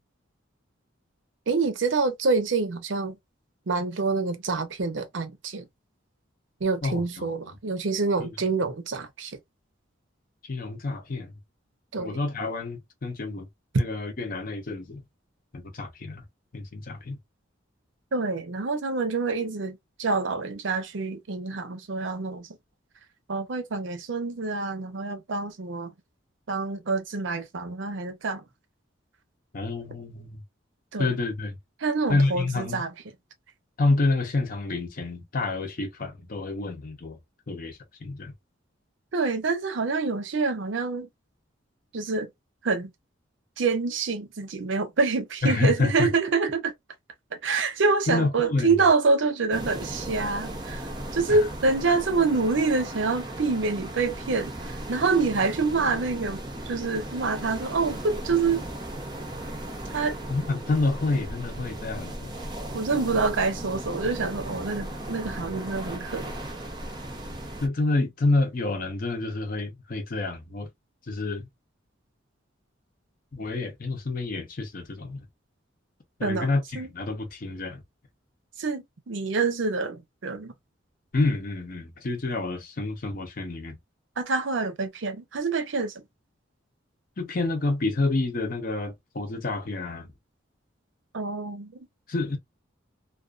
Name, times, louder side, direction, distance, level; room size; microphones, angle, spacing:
voice 1, 1.5-3.2 3.7-5.6 6.6-9.4 11.9-12.2 18.1-22.5 23.3-25.9 26.5-28.4 30.9-31.1 31.8-32.9 39.1-41.1 41.9-42.3 42.6-42.9 43.6-46.7 47.4-58.6 59.9-60.2 62.7-66.3 76.2-76.9 78.6-80.5 84.2-85.9 91.1-91.9, right 4 dB, 70° right, 0.6 m, -26 dB
voice 2, 6.8-7.3 8.2-8.3 10.4-11.3 12.0-13.5 13.7-15.0 15.5-16.2 16.5-17.2 29.5-30.4 31.0-31.6 32.1-32.8 33.8-37.2 37.5-38.3 45.4-46.1 48.1-48.7 51.3-51.4 60.3-62.4 67.6-70.7 71.1-71.5 73.3-75.2 76.2-77.8 81.1-83.8 87.2-90.1 92.1-92.4, left 3 dB, 45° left, 0.7 m, -28 dB
sound 1, 49.5-67.7, right 1 dB, 20° right, 0.6 m, -36 dB
2.4 x 2.3 x 2.3 m
head